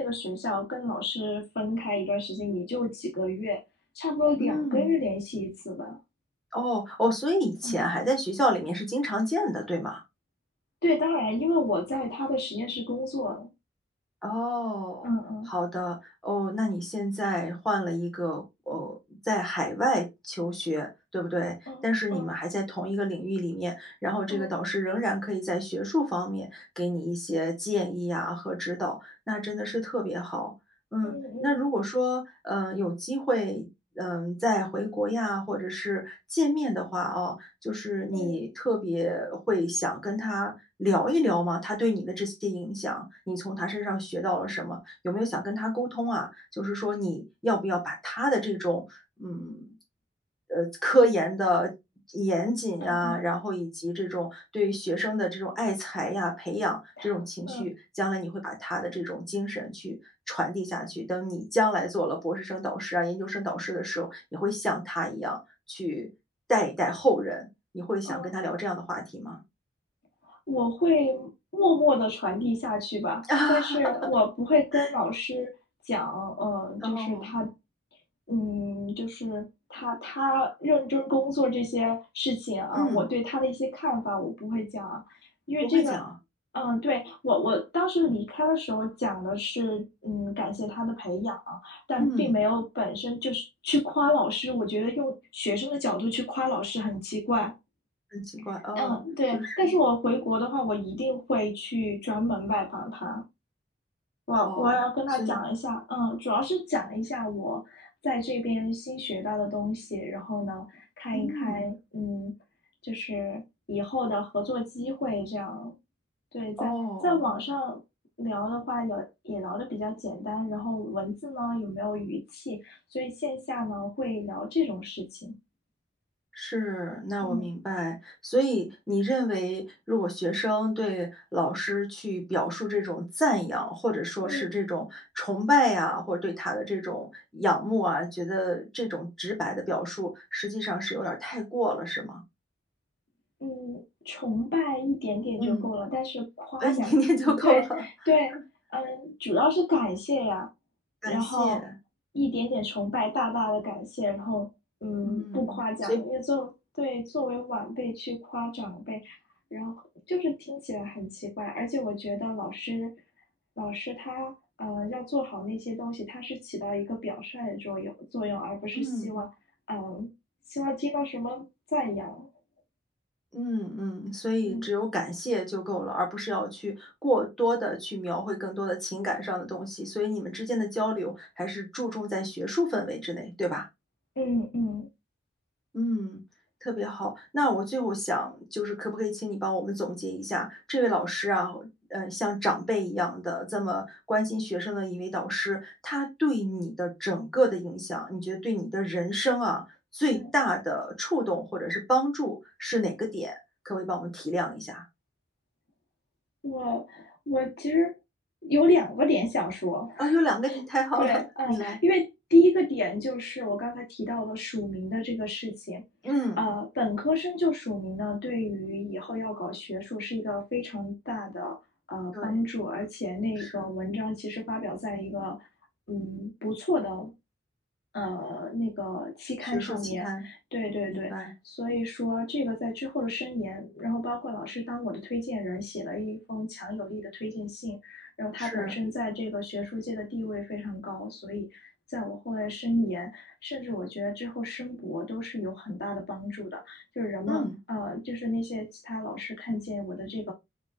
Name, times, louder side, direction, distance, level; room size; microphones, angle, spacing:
voice 1, 0.0-3.6 3.9-6.0 7.6-7.9 10.8-13.5 15.0-15.5 21.7-21.8 22.1-22.3 24.3-24.5 31.0-31.7 38.1-38.4 52.8-53.1 57.0-57.1 57.5-57.7 68.1-68.3 70.3-75.5 75.9-77.5 78.3-85.0 85.5-86.0 86.5-97.5 98.7-103.2 104.3-112.3 112.8-113.4 113.7-115.8 116.3-116.7 117.0-117.8 118.2-125.3 127.2-127.5 134.2-134.5 143.4-146.9 147.2-147.6 148.1-148.4 148.7-150.5 151.0-151.6 152.1-154.5 154.8-156.5 156.8-159.2 159.5-159.7 160.1-162.9 163.6-169.3 169.7-170.1 170.5-171.4 171.7-172.3 174.4-174.7 184.2-184.9 200.1-200.3 206.4-207.9 208.4-210.2 210.4-210.6 211.0-215.8 216.4-221.6 221.9-225.4 225.9-227.1 227.9-241.5 241.9-250.3, left 2 dB, 60° left, 1.2 m, -29 dB
voice 2, 4.4-4.9 6.5-10.0 14.2-15.1 15.5-16.0 16.2-18.9 19.2-21.5 21.8-30.5 30.9-33.7 33.9-40.5 40.8-49.7 50.5-51.7 52.1-60.0 60.3-65.4 65.7-66.1 66.5-67.5 67.7-69.4 73.3-74.1 74.7-74.8 76.8-77.3 82.7-83.0 85.6-86.1 92.0-92.3 98.1-99.0 99.3-99.6 104.4-104.7 105.2-105.3 111.1-111.7 116.6-117.1 126.3-142.2 145.4-145.6 146.6-147.8 151.0-151.6 155.0-155.6 155.9-156.0 168.7-169.2 173.3-183.7 185.7-186.2 186.6-199.6 199.9-203.3 203.6-204.8 210.0-211.2 211.5-211.8 216.0-216.5 222.1-222.4 223.4-223.7 229.5-230.2 230.9-231.3 238.4-238.7 247.3-247.6, equal, ahead, 1.5 m, -29 dB
4.8 x 3.7 x 2.5 m
head